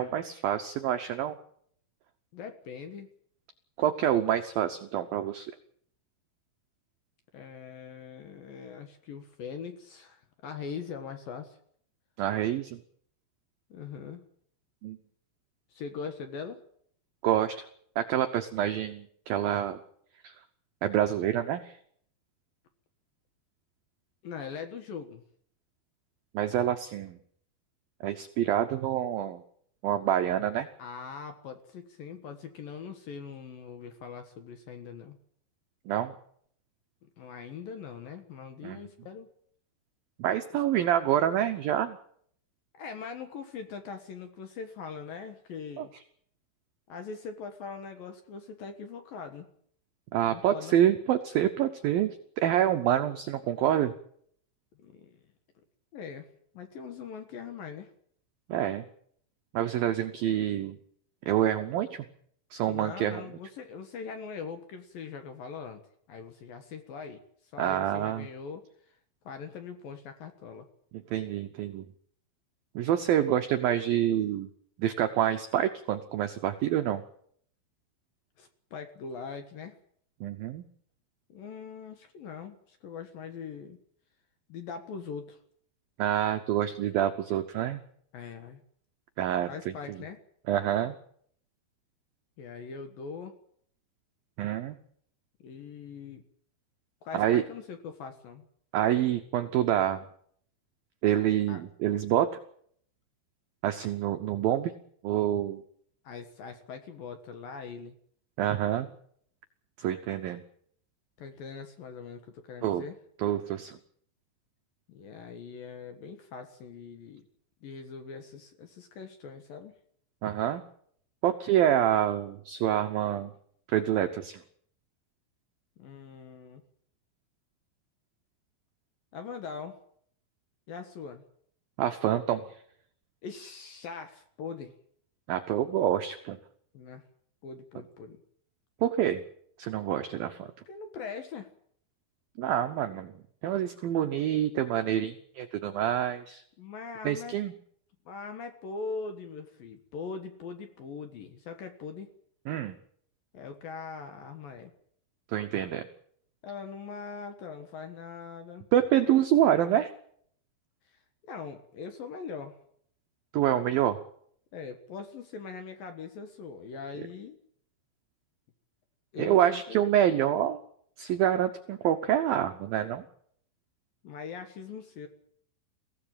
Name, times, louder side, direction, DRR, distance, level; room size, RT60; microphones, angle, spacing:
voice 1, 0.0-1.4 3.8-5.5 12.2-12.8 14.8-15.0 17.2-17.7 18.0-19.8 20.2-20.3 20.8-21.7 26.3-27.2 28.0-29.4 29.8-30.7 35.9-36.1 38.6-38.8 40.2-42.0 45.8-45.9 50.1-53.9 58.5-58.8 59.5-60.8 61.3-62.1 62.5-63.2 67.6-68.3 71.1-71.9 72.8-74.5 74.8-77.0 80.2-80.6 86.0-87.8 89.2-90.0 90.5-90.9 94.4-94.8 97.1-97.4 98.7-100.1 101.0-102.4 103.6-104.7 105.0-105.6 108.4-108.9 109.8-110.4 112.6-112.8 113.2-113.8 120.2-120.6 121.2-123.3 123.7-124.4 131.8-132.4 135.3-136.4 138.8-139.2 139.6-140.5 142.4-143.1 143.4-146.4 147.0-147.5 152.5-152.8 155.3-155.9 158.7-159.9 163.3-164.0 169.2-170.6 171.0-173.0, right 11 dB, 80° right, 7 dB, 2.1 m, -27 dB
voice 2, 2.3-3.1 7.3-11.6 13.7-14.2 15.7-16.6 24.2-25.2 30.8-35.2 37.0-39.3 42.7-45.9 46.9-49.5 50.3-50.8 54.8-55.2 55.9-56.3 56.5-57.9 62.7-65.8 66.1-67.2 67.5-68.6 69.2-70.7 78.4-79.8 81.3-83.8 84.5-85.4 88.1-88.6 89.4-90.2 92.4-93.4 95.4-96.2 97.0-98.5 101.5-101.6 106.0-107.9 111.2-113.0 114.9-117.3 117.6-119.7 125.8-126.6 129.1-129.8 130.7-131.2 133.2-134.7 136.7-137.0 137.4-138.2 140.7-141.5 146.6-147.3 148.1-152.1 153.3-154.7 156.4-158.7 159.0-159.4 160.9-161.0 161.3-162.6 164.5-167.4 169.1-169.9 174.0-175.1, left 5 dB, 65° left, 8 dB, 2.5 m, -41 dB
22.0 x 16.0 x 8.9 m, 0.65 s
omnidirectional pair, 5.6 m